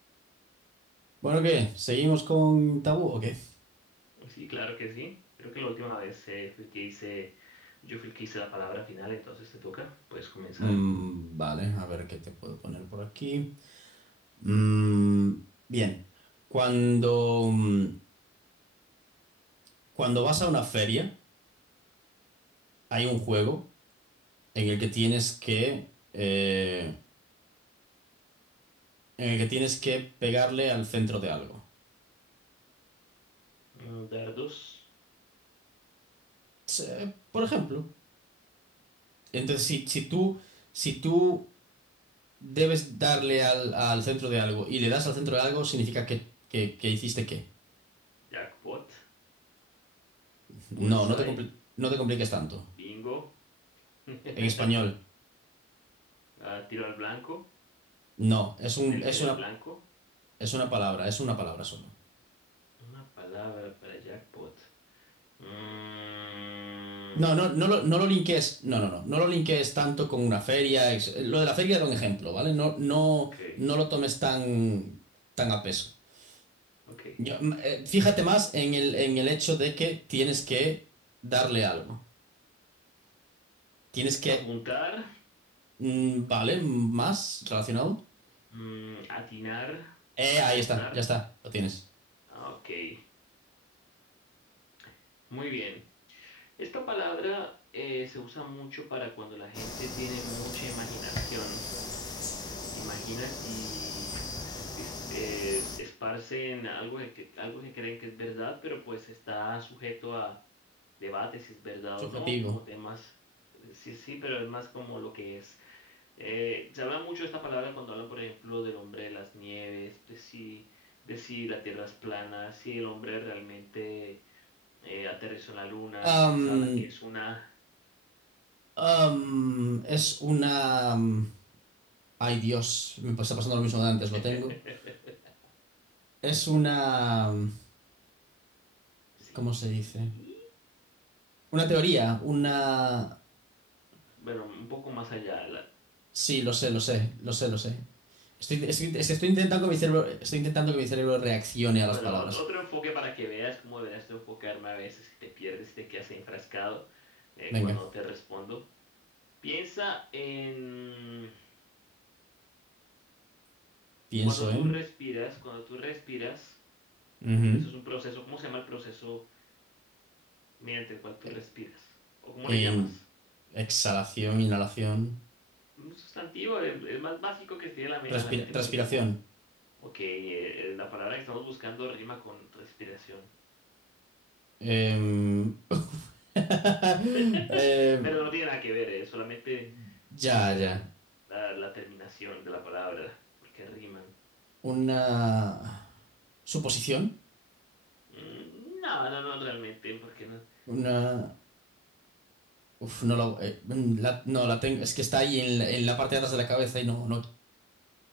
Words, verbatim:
Bueno, ¿qué? ¿Seguimos con Tabú o qué? Sí, claro que sí. Creo que la última vez eh, fui el que hice, yo fui el que hice la palabra final, entonces te toca. Puedes comenzar. Mm, vale, a ver qué te puedo poner por aquí. Mm, bien, cuando, mm, cuando vas a una feria, hay un juego en el que tienes que, eh, en el que tienes que pegarle al centro de algo. Mm, Dardos. Se- Por ejemplo, entonces si, si tú, si tú debes darle al, al centro de algo y le das al centro de algo, significa que, que, que hiciste qué. Jackpot. No, no te Bullseye. compli- no te compliques tanto. Bingo. En español, Ah, tiro al blanco. no, es un, es Delfín al una, blanco. es una palabra, es una palabra solo. Una palabra para jackpot. No, no, Mm, no lo, no lo linkees, no, no, no, no lo linkees tanto con una feria. es- lo de la feria era un ejemplo, ¿vale? No, no, ok, no lo tomes tan, tan a peso. ok. Yo- m- eh, fíjate más en el, en el hecho de que tienes que darle algo. Tienes que, Apuntar. mm, ¿vale? Más relacionado. Mm, atinar. Eh, ahí está, ya Acertar. está, lo tienes. Ok. Muy bien. Esta palabra eh, se usa mucho para cuando la gente tiene mucha imaginación. Imaginan y es- eh, esparcen algo de que, algo que creen que es verdad, pero pues está sujeto a debate si es verdad o no, como Subjetivo. temas, sí, sí, pero es más como lo que es. Eh, se habla mucho de esta palabra cuando hablan, por ejemplo, del hombre de las nieves, de si, de si la Tierra es plana, si el hombre realmente eh, aterrizó en la luna, entonces hablan que Am, es una. am, es una... am, Ay, Dios, me está pasando lo mismo de antes, lo tengo. Es una... ¿Cómo se dice? Sí. Una teoría, una... Bueno, un poco más allá. La, Sí, lo sé, lo sé, lo sé, lo sé. Estoy, estoy, es que estoy intentando que mi cerebro, estoy intentando que mi cerebro reaccione a las bueno, ot- palabras. otro enfoque para que veas cómo deberías tú enfocarme a veces que te pierdes, te quedas enfrascado eh, Venga. cuando te respondo. Piensa en cuando Pienso tú en... respiras, cuando tú respiras, eso Ujú. es un proceso, ¿cómo se llama el proceso mediante el cual tú respiras? ¿O cómo le En llamas? exhalación, inhalación, Un sustantivo, el, el más básico que se tiene a la, me- a la respira- mente cuando respiración. decimos, ok, eh, la palabra que estamos buscando rima con respiración. Em, Pero no em, tiene nada que ver, eh, solamente ya, eh, ya. la, la terminación de la palabra, porque riman. Una suposición, Mm, No, no, no, realmente, porque no. una... Uf, no la, eh, la- no la tengo, es que está ahí en la, en la parte de atrás de la cabeza y no, no.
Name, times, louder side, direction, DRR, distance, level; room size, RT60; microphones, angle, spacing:
voice 1, 1.2-3.4 10.6-13.4 13.7-13.9 14.4-15.4 15.7-15.9 16.5-17.9 20.0-21.1 22.9-23.6 24.5-25.8 26.1-26.9 29.2-31.5 36.7-37.8 39.3-40.3 40.7-41.4 42.4-46.2 46.5-47.4 50.8-51.4 51.8-52.6 54.4-54.9 58.2-59.4 60.4-61.8 67.1-73.3 73.6-74.9 75.4-75.8 77.2-80.8 81.2-82.0 83.9-84.4 85.8-87.9 90.2-91.2 91.5-91.8 112.3-112.5 126.0-126.8 128.8-131.3 132.2-134.5 136.2-137.5 139.3-140.1 141.5-143.1 146.1-147.8 148.4-152.4 157.5-157.8 164.1-164.7 167.2-167.6 172.5-172.9 173.5-175.1 178.1-179.1 184.6-186.1 186.5-188.1 190.1-190.8 194.6-195.8 196.5-197.1 200.7-201.3 202.8-207.2, right 2 dB, 40° right, 5 dB, 0.5 m, -27 dB
voice 2, 4.2-5.1 5.4-10.8 33.8-34.8 48.3-49.0 50.7-51.4 52.7-53.3 54.1-54.7 56.4-57.4 58.8-59.7 62.8-64.7 65.4-67.4 73.4-73.6 76.9-77.2 84.4-85.2 88.5-89.9 90.3-90.9 92.3-93.0 94.8-94.9 95.3-95.8 96.1-101.6 102.4-104.2 104.8-110.3 111.0-113.1 113.6-124.4 124.8-127.5 134.3-134.4 134.6-135.1 139.2-140.5 144.2-145.6 151.8-158.6 159.4-161.5 164.2-166.5 167.3-169.2 170.6-171.9 172.2-173.0 175.1-175.2 175.8-179.0 179.8-183.3 187.1-187.2 187.5-187.6 187.8-189.9 190.2-190.8 191.3-193.2 193.5-194.1 198.1-200.4, left 1 dB, 80° left, 1 dB, 0.8 m, -38 dB
sound 1, 99.5-105.8, left 3 dB, 20° left, 0.3 m, -38 dB
2.8 x 2.2 x 3.0 m, 0.33 s
head